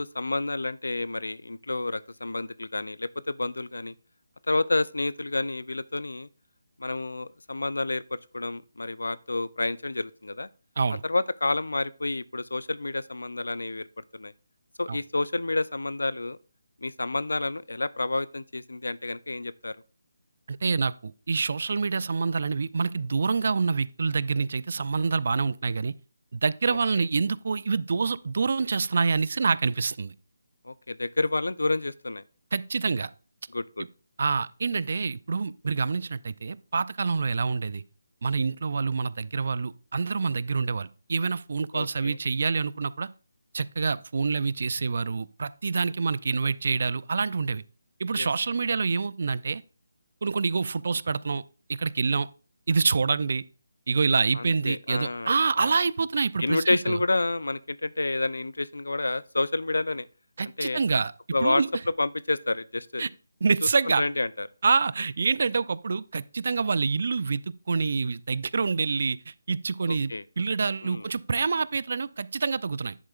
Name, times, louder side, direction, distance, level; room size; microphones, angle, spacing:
voice 1, 0.0-3.9 4.5-6.3 6.8-10.5 11.0-14.3 14.8-16.4 16.8-19.8 26.7-27.1 30.6-32.2 33.5-33.9 41.7-42.2 48.1-48.3 54.3-55.7 56.4-60.1 60.6-60.8 61.3-61.6 62.0-63.0 63.9-64.5 69.9-70.2 70.8-71.1, left 2 dB, 80° left, 0.4 m, -29 dB
voice 2, 20.5-25.9 26.3-30.1 32.5-33.1 34.2-37.8 38.2-43.1 43.5-47.6 48.0-49.6 50.2-51.4 51.7-52.3 52.7-53.4 53.9-57.0 60.4-61.1 61.4-61.7 63.0-63.1 63.4-64.0 64.6-67.4 67.7-72.9, right 4 dB, 55° right, 0.4 m, -26 dB
10.0 x 7.8 x 2.4 m
figure-of-eight pair, 155°, 0 cm